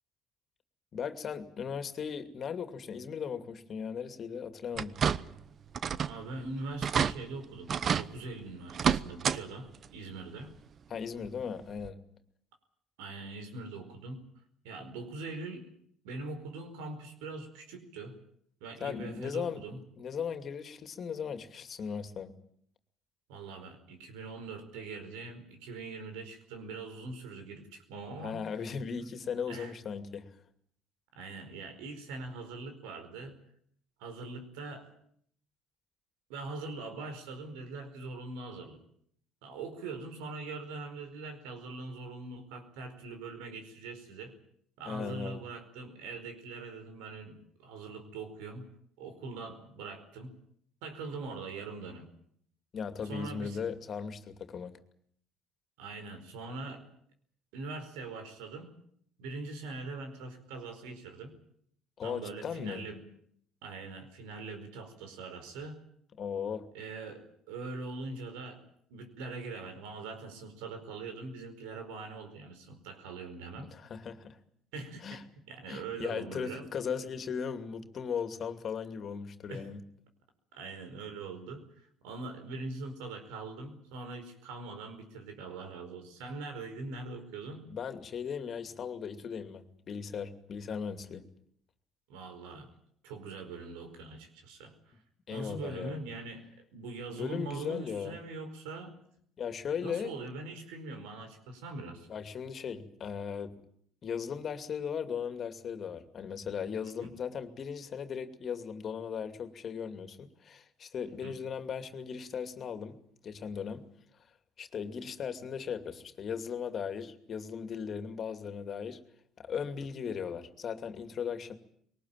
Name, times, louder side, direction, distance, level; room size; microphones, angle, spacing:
voice 1, 0.9-5.0 10.9-12.0 18.8-19.6 20.0-22.4 28.2-30.3 44.8-45.5 52.7-54.7 62.0-62.8 66.2-66.7 73.7-74.4 75.0-75.2 75.7-79.8 87.7-91.2 95.3-96.0 97.1-98.2 99.4-100.1 102.1-103.6 104.0-113.0 113.2-113.9 114.6-119.0 119.4-121.5, left 7 dB, 50° left, 2.6 m, -37 dB
sound 1, 4.7-5.4 5.7-6.2 6.5-6.6 6.8-7.1 7.7-8.1 8.7-9.4 9.7-9.9 11.2-11.3 11.8-11.9, right 7 dB, 45° right, 0.9 m, -29 dB
voice 2, 6.0-10.5 13.0-14.2 14.6-15.7 16.0-18.2 18.6-19.8 23.3-28.4 29.5-29.7 31.1-33.4 34.0-34.9 36.3-38.8 39.4-44.3 44.8-48.7 49.0-50.3 50.8-52.1 53.0-53.6 55.8-56.9 57.5-58.8 59.2-61.4 62.0-63.0 63.6-65.8 66.7-68.6 68.9-73.7 74.7-76.7 79.5-79.7 80.5-87.7 92.1-92.7 93.0-95.0 95.3-96.4 96.7-99.0 99.8-102.1 107.0-107.1 111.2-111.3, right 3 dB, 85° right, 4.9 m, -42 dB
22.0 x 19.0 x 9.0 m
supercardioid pair, 75°, 0 cm